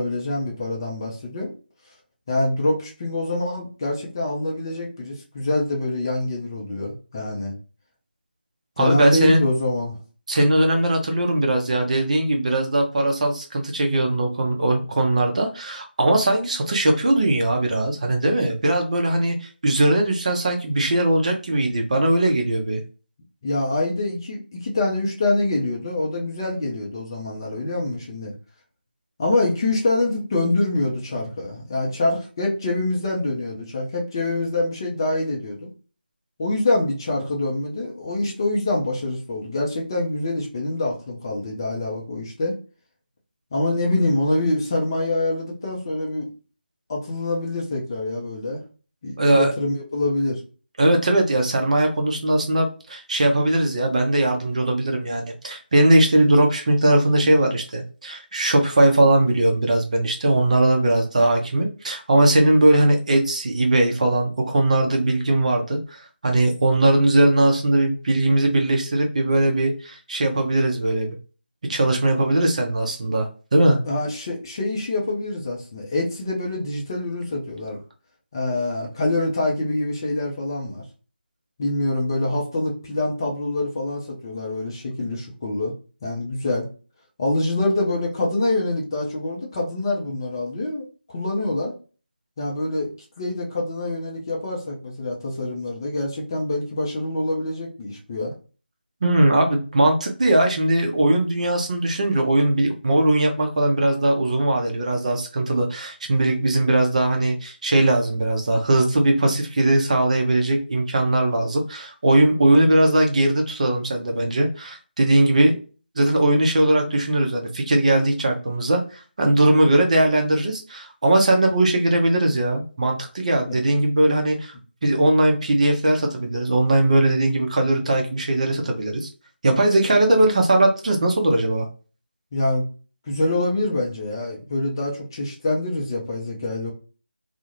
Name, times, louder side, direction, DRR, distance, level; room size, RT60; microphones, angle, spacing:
voice 1, 0.0-1.5 2.3-7.5 8.8-10.0 23.4-28.3 29.2-35.7 36.4-42.6 43.5-46.3 46.9-48.6 49.0-50.4 73.8-77.8 78.3-80.8 81.6-85.7 86.0-86.7 87.2-91.7 92.4-92.9 93.2-98.3 123.5-123.6 132.3-132.7 133.1-136.7, left 2 dB, 25° left, -1 dB, 0.5 m, -25 dB
voice 2, 8.8-9.4 10.3-22.8 49.2-49.5 50.8-71.1 71.7-73.8 99.0-115.6 116.0-124.5 124.8-129.1 129.4-131.7, right 1 dB, 40° right, 3 dB, 0.5 m, -19 dB
2.2 x 2.1 x 2.8 m, 0.36 s
figure-of-eight pair, 165°, 6 cm